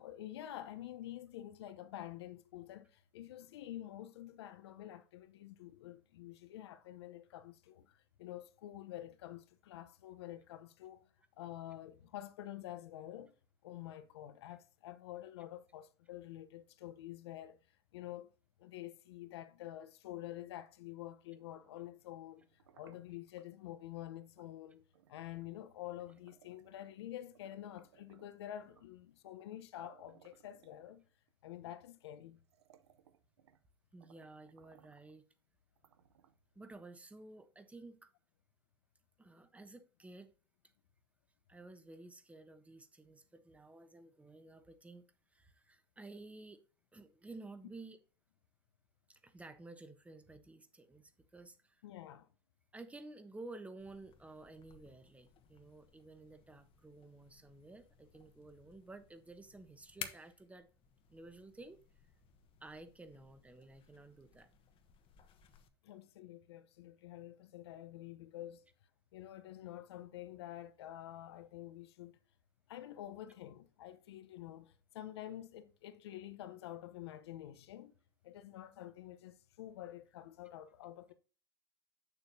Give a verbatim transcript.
Oh, yeah, I mean these things like abandoned schools, and if you see, most of the paranormal activities do uh, usually happen when it comes to you know school, when it comes to classroom, when it comes to uh, hospitals as well. Oh my God, I've I've heard a lot of hospital related stories where you know they see that the stroller is actually working on on its own, or the wheelchair is moving on its own, and you know all of these things. But I really get scared in the hospital because there are mm, so many sharp objects as well. I mean, that is scary. Yeah, you are right. But also, I think uh, as a kid, I was very scared of these things. But now, as I'm growing up, I think I cannot be that much influenced by these things because Yeah. I can go alone uh, anywhere, like, you know, even in the dark room or somewhere, I can go alone. But if there is some history attached to that individual thing, I cannot. I mean, I cannot do that. Absolutely, absolutely, one hundred percent I agree because you know it is not something that uh, I think we should I mean overthink. I feel you know sometimes it, it really comes out of imagination. It is not something which is true, but it comes out out, out of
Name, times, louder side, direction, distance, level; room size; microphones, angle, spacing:
voice 1, 0.0-11.1 11.4-13.3 13.6-17.6 17.9-18.3 18.6-31.0 31.4-32.4 51.8-52.3 65.8-68.7 69.1-72.1 72.7-77.9 78.2-81.1, left 13 dB, 80° left, 0.8 m, -48 dB
sound 1, 21.4-23.5 24.4-24.6 24.9-27.0 27.3-29.0 29.5-29.6 29.8-31.3 32.0-32.1 32.4-33.7 34.0-35.1 35.7-36.5, right 9 dB, 85° right, 0.6 m, -67 dB
voice 2, 33.9-35.3 36.5-38.1 39.2-40.3 41.5-45.1 45.3-46.6 46.9-48.0 49.1-51.8 52.7-60.7 61.1-61.8 62.6-64.5, right 2 dB, 10° right, 1.1 m, -53 dB
sound 2, 53.8-65.7, left 9 dB, 40° left, 1.1 m, -56 dB
7.9 x 6.9 x 2.7 m
hypercardioid pair, 95°, 13 cm